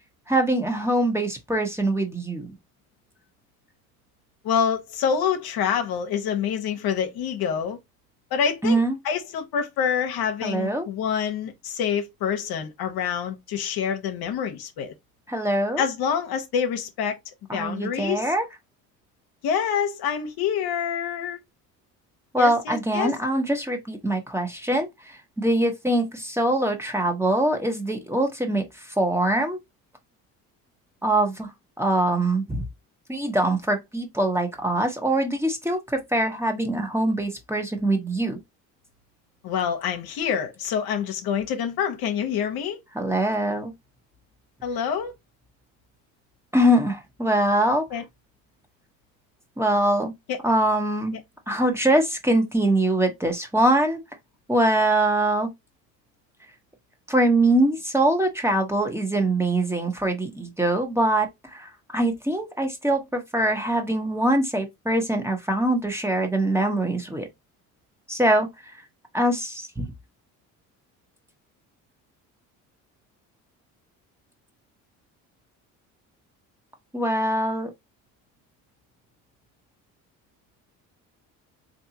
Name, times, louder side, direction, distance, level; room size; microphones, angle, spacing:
voice 1, 0.3-2.5 8.6-9.0 10.4-10.9 15.3-15.8 17.5-18.4 22.3-29.6 31.0-31.5 31.8-32.6 33.1-38.4 42.9-43.7 46.5-47.8 49.6-50.1 50.4-51.2 51.5-54.0 54.5-55.5 57.1-67.3 68.1-68.8 69.1-69.9 76.9-77.7, right 1 dB, 5° right, 1.0 m, -23 dB
voice 2, 4.4-7.8 8.3-8.8 9.0-14.9 15.8-17.2 17.5-18.3 19.4-21.4 22.4-23.1 39.4-42.8 44.6-45.1 47.9-48.0 50.3-50.4, left 7 dB, 65° left, 0.9 m, -26 dB
3.5 x 2.7 x 2.8 m
supercardioid pair, 65°, 39 cm